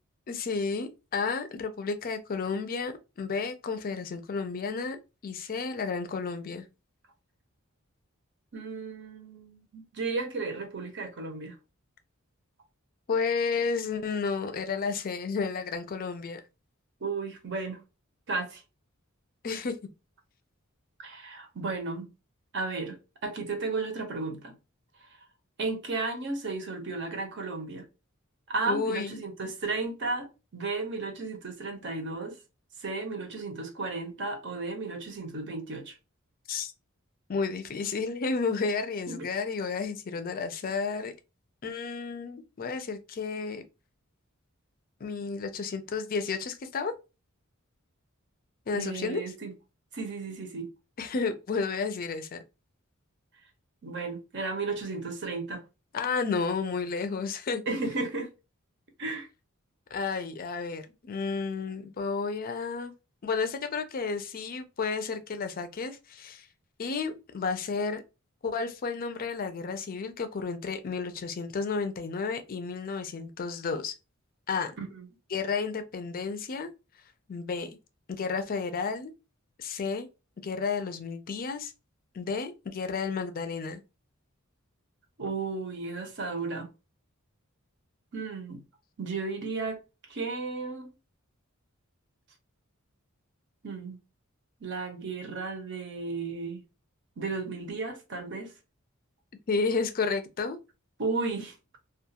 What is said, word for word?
Sí, A, República de Colombia, B, Confederación Colombiana y C, la Gran Colombia. Mm, yo diría que República de Colombia. Pues no, era la C, la Gran Colombia. Uy, bueno, casi. Bueno, a ver, aquí te tengo yo otra pregunta. ¿En qué año se disolvió la Gran Colombia? A, mil Uy, ochocientos treinta, B, mil ochocientos treinta y dos, C, mil ochocientos cuarenta o D, mil ochocientos veintiocho. muy difícil. Me voy a arriesgar y voy a decir un al azar. Mm, voy a decir que mil ochocientos dieciocho es que estaba en las Eh, opciones. sí, sí, sí, sí, sí, sí. Pues voy a decir esa. Bueno, era mil ochocientos treinta. Ah, no, muy lejos. Ay, a ver. mm, voy a... Bueno, esta yo creo que sí puede ser que la saques. Y va a ser, ¿cuál fue el nombre de la guerra civil que ocurrió entre mil ochocientos noventa y nueve y mil novecientos dos? A. Ujú. Guerra de Independencia. B. Guerra Federal. C. Guerra de los Mil Días. D. Guerra del Magdalena. Uy, esa está dura. Mm, yo diría que mm, la guerra de, de los mil días, tal vez. Sí, es correcto. Uy,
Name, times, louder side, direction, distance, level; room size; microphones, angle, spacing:
voice 1, 0.3-6.6 13.1-16.4 19.4-19.8 28.7-29.2 36.5-36.7 37.3-41.1 41.6-43.6 45.0-46.9 48.7-49.2 51.0-52.4 55.9-57.6 59.9-62.9 63.2-66.5 66.8-68.0 68.4-73.9 74.5-74.7 75.3-76.7 77.3-77.7 78.1-79.1 79.6-80.1 80.4-81.7 82.1-83.8 99.5-100.6, left 4 dB, 45° left, 0.4 m, -32 dB
voice 2, 8.5-11.6 17.0-17.8 18.3-18.6 21.0-22.1 22.5-24.5 25.6-27.9 28.5-32.4 32.8-35.9 39.1-39.3 48.7-49.5 49.9-50.7 53.8-55.6 57.7-58.3 59.0-59.3 74.8-75.1 85.2-86.7 88.1-88.6 89.0-89.8 90.1-90.9 93.6-94.0 94.6-96.6 97.2-98.5 101.0-101.6, right 3 dB, 55° right, 0.7 m, -34 dB
2.3 x 2.3 x 2.7 m
head